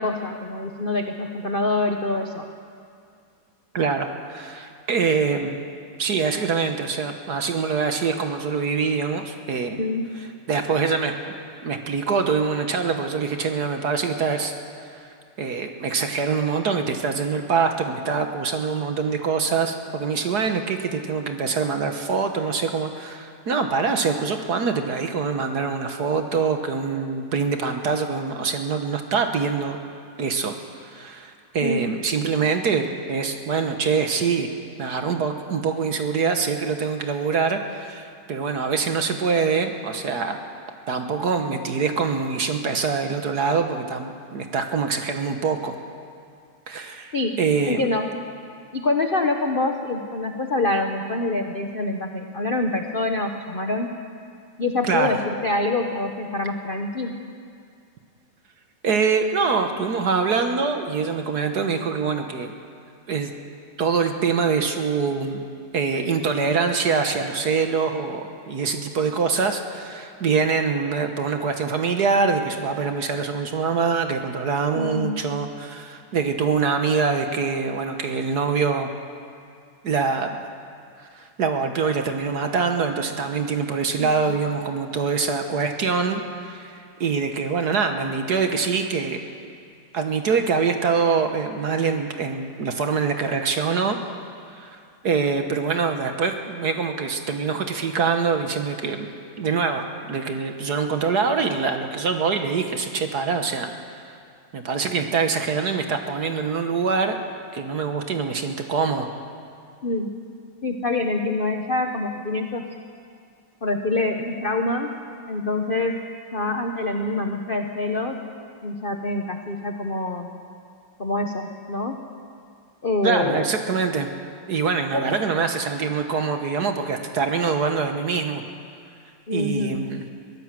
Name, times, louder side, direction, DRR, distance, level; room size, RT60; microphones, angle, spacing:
voice 1, 0.0-2.5 9.8-10.1 31.6-31.9 47.1-47.4 47.7-48.1 48.7-53.9 54.6-57.2 74.7-75.3 84.0-84.3 109.8-110.1 110.6-112.6 113.6-114.9 115.3-115.9 116.3-118.2 118.6-120.3 121.0-122.0 122.8-123.5 124.9-125.1 129.3-129.8, left 2 dB, 45° left, 4 dB, 0.7 m, -25 dB
voice 2, 3.7-5.6 6.0-9.8 10.5-11.1 11.6-14.5 14.9-15.0 15.4-29.8 30.2-30.5 30.8-34.5 34.8-40.4 40.9-45.7 46.7-47.8 54.8-55.2 58.8-62.6 63.1-63.3 63.8-65.5 65.7-78.9 79.8-80.4 81.1-89.2 89.9-94.0 94.5-94.7 95.0-99.1 99.4-104.1 104.5-107.2 107.5-109.1 123.0-124.1 124.5-128.4 129.3-130.0, right 5 dB, 55° right, 6 dB, 1.5 m, -24 dB
22.5 x 15.5 x 7.5 m, 2.3 s
omnidirectional pair, 2.4 m